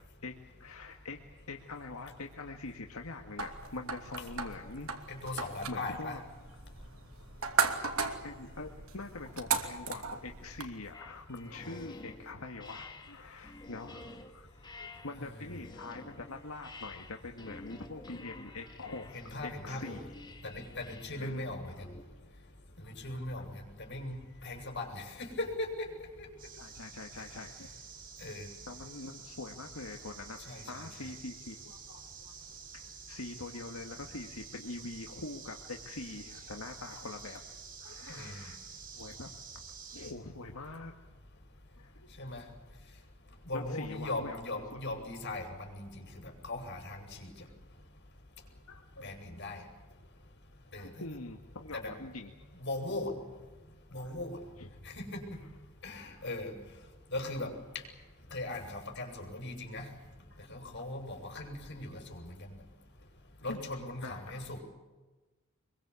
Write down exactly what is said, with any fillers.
x x x อะไรวะ x อะไรสี่สิบสักอย่างเลยมันจะทรงเหมือนเป็นตัวสองล้านบาทนะน่าจะเป็นตัวแพงกว่า เอ็กซ์ ซี อ่ะมันชื่อ x อะไรวะเนาะมันจะที่นี่ท้ายมันจะลาดๆหน่อยจะเป็นเหมือนพวก บี เอ็ม เอ็กซ์ หก เอ็กซ์ สี่แต่เป็นแต่เป็นชื่อเรื่องไม่ออกเหมือนกันเป็นชื่อไม่ออกเหมือนกันแต่ไม่แพงสะบัดใช่ใช่ใช่ใช่เออแต่มันมันสวยมากเลยตัวนั้นนะอ่า C สี่สิบ C ตัวเดียวเลยแล้วก็สี่สิบเป็น อี วี คู่กับ เอ็กซ์ ซี แต่หน้าตาคนละแบบสวยแบบโอ้โหสวยมากใช่ไหมบนสียอมยอมยอมดีไซน์ของมันจริงๆคือแบบเขาหาทางฉีกจากแบรนด์อื่นได้เออแต่แบบจริงวอลโว่วอลโว่เออแล้วคือแบบเคยอ่านข่าวประกันศูนย์เขาดีจริงนะแต่เขาเขาบอกว่าขึ้นขึ้นอยู่กับศูนย์เหมือนกันรถชนบนเขาไม่สุด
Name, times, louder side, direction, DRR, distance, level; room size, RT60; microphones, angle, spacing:
voice 1, 0.6-1.2 1.5-4.9 5.3-6.2 8.2-19.1 19.4-20.2 21.2-21.5 22.8-23.4 26.5-27.7 28.7-30.4 30.7-32.3 32.7-38.6 39.0-39.3 39.9-40.9 41.8-42.1 43.5-44.4 47.4-47.5 48.7-49.1 50.8-52.3 54.0-54.1 54.6-54.7 63.5-63.7 64.0-64.5, left 3 dB, 85° left, 3 dB, 2.0 m, -44 dB
sound 1, 3.4-10.7, right 5 dB, 70° right, 2.9 m, -36 dB
voice 2, 5.1-6.2 11.6-11.8 15.1-15.5 19.1-20.0 20.4-21.9 22.8-23.6 23.9-25.9 26.2-26.3 28.2-28.5 30.5-30.9 38.1-38.5 42.2-42.4 43.5-47.3 49.0-49.6 50.7-51.2 51.7-51.9 52.6-53.1 53.9-54.4 54.9-55.4 55.8-56.5 57.1-57.5 58.3-59.9 60.5-62.5 63.4-64.6, left 2 dB, 55° left, 4 dB, 7.0 m, -39 dB
sound 2, 10.9-22.0, left 2 dB, 20° left, 2.4 m, -51 dB
sound 3, 26.4-40.1, right 6 dB, 40° right, 4.7 m, -50 dB
26.0 x 22.5 x 8.5 m, 1.2 s
head